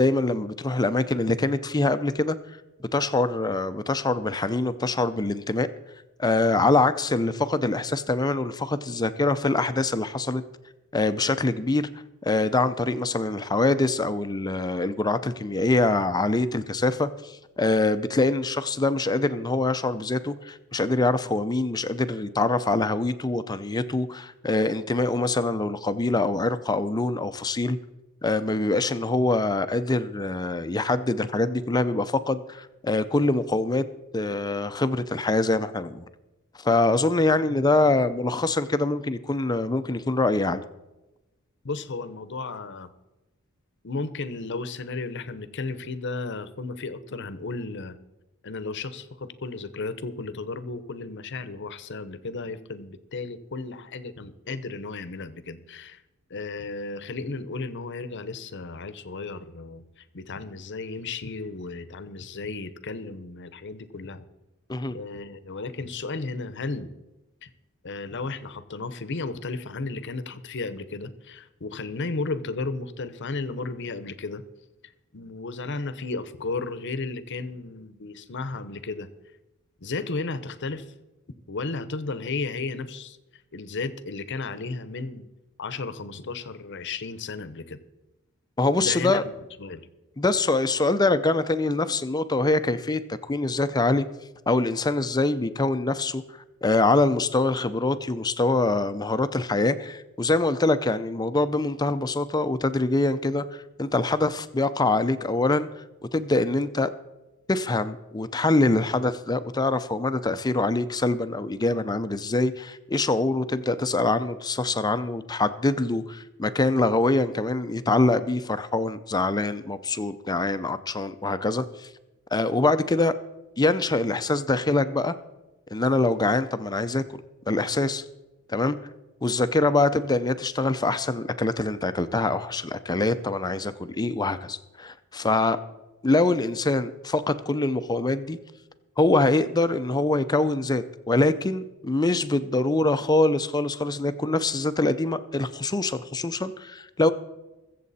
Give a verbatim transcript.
دايما لما بتروح الأماكن اللي كانت فيها قبل كده بتشعر آه، بتشعر بالحنين وبتشعر بالانتماء، آه، على عكس اللي فقد الإحساس تماما واللي فقد الذاكرة في الأحداث اللي حصلت آه، بشكل كبير. آه، ده عن طريق مثلا الحوادث أو ال- الجرعات الكيميائية عالية الكثافة. آه، بتلاقي إن الشخص ده مش قادر إن هو يشعر بذاته، مش قادر يعرف هو مين، مش قادر يتعرف على هويته وطنيته، آه، انتمائه مثلا لو لقبيلة أو عرق أو لون أو فصيل. آه، ما بيبقاش ان هو قادر آه، يحدد الحاجات دي كلها، بيبقى فقد آه، كل مقومات آه، خبرة الحياة زي ما احنا بنقول. فأظن يعني ان ده ملخصا كده ممكن يكون ممكن يكون رأيي يعني. بص، هو الموضوع ممكن لو السيناريو اللي احنا بنتكلم فيه ده خدنا فيه اكتر هنقول ان لو الشخص فقد كل ذكرياته وكل تجاربه وكل المشاعر اللي هو حسها قبل كده، هيفقد بالتالي كل حاجة كان قادر ان هو يعملها قبل كده. آه خلينا نقول ان هو يرجع لسه عيل صغير، آه بيتعلم ازاي يمشي ويتعلم ازاي يتكلم الحاجات دي كلها. مهم. آه ولكن السؤال هنا، هل آه، لو احنا حطيناه في بيئة مختلفة عن اللي كانت اتحط فيها قبل كده، وخليناه يمر بتجارب مختلفة عن اللي مر بيها قبل كده، وزرعنا فيه أفكار غير اللي كان بيسمعها قبل كده، ذاته هنا هتختلف ولا هتفضل هي هي نفس الذات اللي كان عليها من عشرة خمستاشر عشرين سنة قبل كده؟ ما هو ده بص، هنا ده سؤال. ده السؤال السؤال ده يرجعنا تاني لنفس النقطة، وهي كيفية تكوين الذات يا علي، أو الإنسان إزاي بيكون نفسه آه، على المستوى الخبراتي ومستوى مهارات الحياة. وزي ما قلت لك يعني الموضوع بمنتهى البساطة وتدريجيا كده. أنت الحدث بيقع عليك أولا، وتبدأ إن أنت تفهم وتحلل الحدث ده وتعرف هو مدى تأثيره عليك سلبا أو إيجابا عامل إزاي، إيه شعوره، وتبدأ تسأل عنه وتستفسر عنه وتحدد له مكان لغويا كمان يتعلق بيه: فرحان، زعلان، مبسوط، جعان، عطشان، وهكذا. آه وبعد كده ينشأ الإحساس داخلك بقى إن أنا لو جعان، طب ما أنا عايز آكل. ده الإحساس. تمام. والذاكرة بقى تبدأ إن هي تشتغل في أحسن الأكلات اللي أنت أكلتها، أوحش الأكلات، طب أنا عايز آكل إيه، وهكذا. فلو الإنسان فقد كل المقومات دي، هو هيقدر ان هو يكون ذات، ولكن مش بالضرورة خالص خالص خالص ان هي تكون نفس الذات القديمة، خصوصا خصوصا لو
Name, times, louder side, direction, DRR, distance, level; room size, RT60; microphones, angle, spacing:
voice 1, 0.0-2.4 2.9-5.7 6.2-10.4 10.9-11.9 12.2-27.8 28.2-33.8 34.1-36.1 36.6-40.6 64.7-65.0 88.6-89.2 90.2-94.1 94.5-96.2 96.6-105.7 106.1-106.9 107.5-121.9 122.3-123.1 123.6-125.1 125.7-127.0 127.5-128.0 128.5-128.8 129.2-135.6 136.0-138.4 139.0-147.1, left 2 dB, 20° left, 12 dB, 0.5 m, -24 dB
voice 2, 41.6-42.9 43.8-48.0 48.4-56.0 56.3-64.2 64.9-66.9 67.4-67.5 67.8-74.4 74.8-79.1 79.8-80.9 81.5-83.2 83.5-85.3 85.6-87.8 88.8-89.3 89.6-89.9, left 3 dB, 55° left, 13 dB, 0.8 m, -34 dB
22.0 x 7.6 x 4.2 m, 1.0 s
head